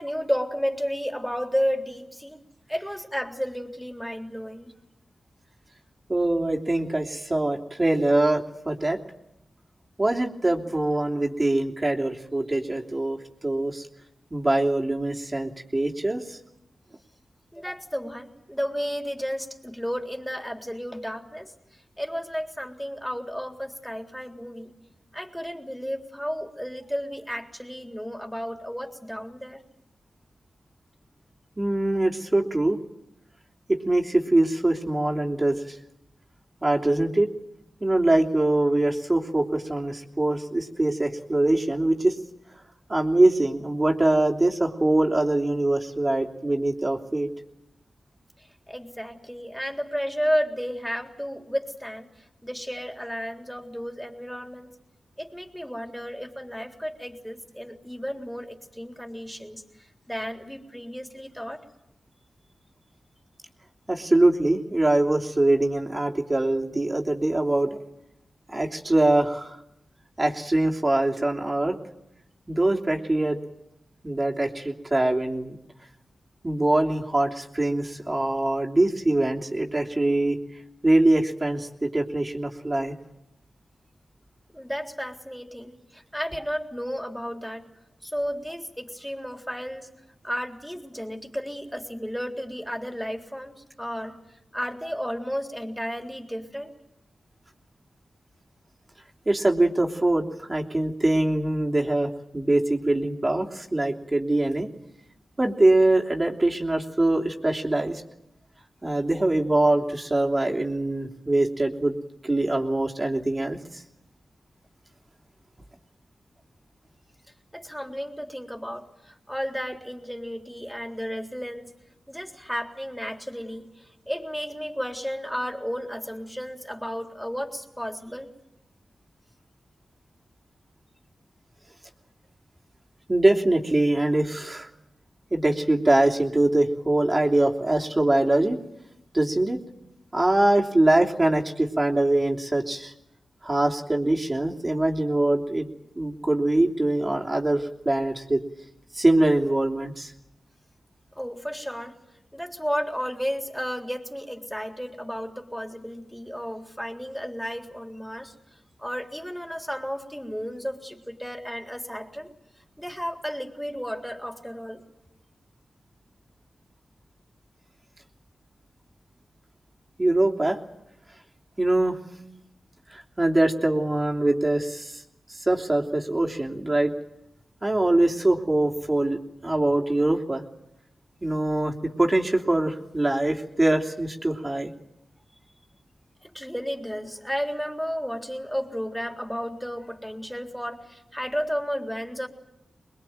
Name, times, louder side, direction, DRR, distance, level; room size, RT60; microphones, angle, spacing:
voice 1, 0.0-2.4 2.7-4.7 17.5-21.5 22.0-24.7 25.1-29.6 48.4-52.1 52.4-54.7 55.2-59.6 60.1-61.6 84.5-87.7 88.0-89.9 90.2-94.2 94.5-96.7 117.5-121.7 122.1-128.3 151.2-151.9 152.3-158.3 158.8-162.3 162.8-164.8 186.2-192.3, equal, ahead, 3 dB, 3.7 m, -32 dB
voice 2, 6.1-9.0 10.0-13.9 14.3-16.4 31.6-32.8 33.7-35.8 36.6-37.3 37.8-42.2 42.9-47.3 63.9-67.8 68.5-69.6 70.2-71.8 72.5-73.4 74.0-75.6 76.4-80.4 80.8-82.9 99.3-104.7 105.4-108.0 108.8-111.9 112.2-113.8 133.1-134.7 135.3-138.6 139.1-139.6 140.1-142.9 143.4-145.7 146.0-148.4 148.9-150.1 170.0-170.6 171.6-172.0 172.9-175.0 175.3-176.9 177.6-180.4 181.2-184.7, right 2 dB, 30° right, 1 dB, 3.1 m, -23 dB
24.0 x 21.0 x 9.2 m, 0.84 s
cardioid pair, 55°, 0 cm